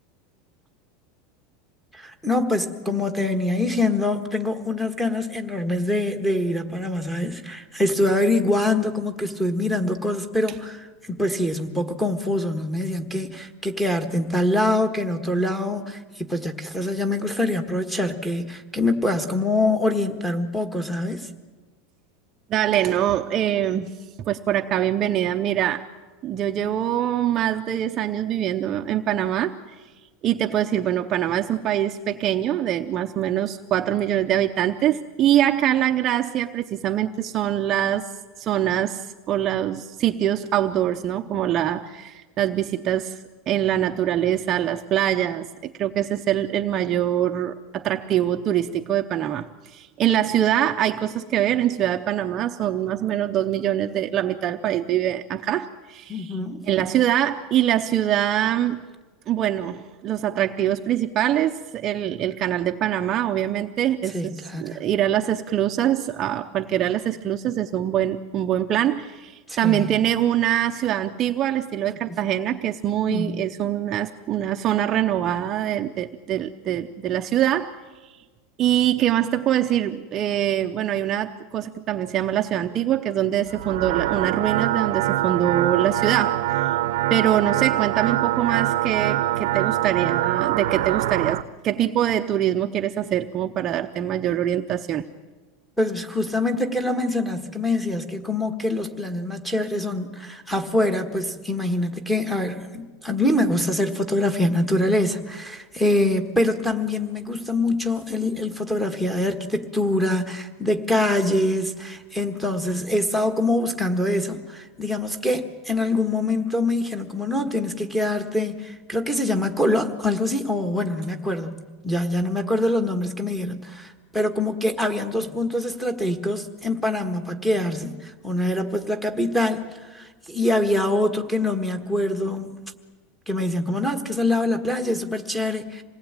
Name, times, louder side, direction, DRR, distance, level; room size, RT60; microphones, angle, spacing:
voice 1, 1.9-21.3 56.1-56.6 64.1-64.8 69.5-69.8 71.9-72.2 73.1-73.4 95.8-132.6 133.3-135.8, left 1 dB, 5° left, 4 dB, 1.5 m, -24 dB
voice 2, 22.5-23.9 24.2-25.9 26.2-29.5 30.2-38.1 38.4-43.2 43.5-45.5 45.8-56.4 56.7-58.8 59.3-64.3 64.6-77.8 78.6-86.7 87.1-95.0, right 11 dB, 25° right, 5 dB, 0.7 m, -23 dB
sound 1, 83.5-91.4, right 14 dB, 80° right, 0.8 m, -24 dB
27.0 x 19.5 x 8.9 m, 1.3 s
supercardioid pair, 170°, 0 cm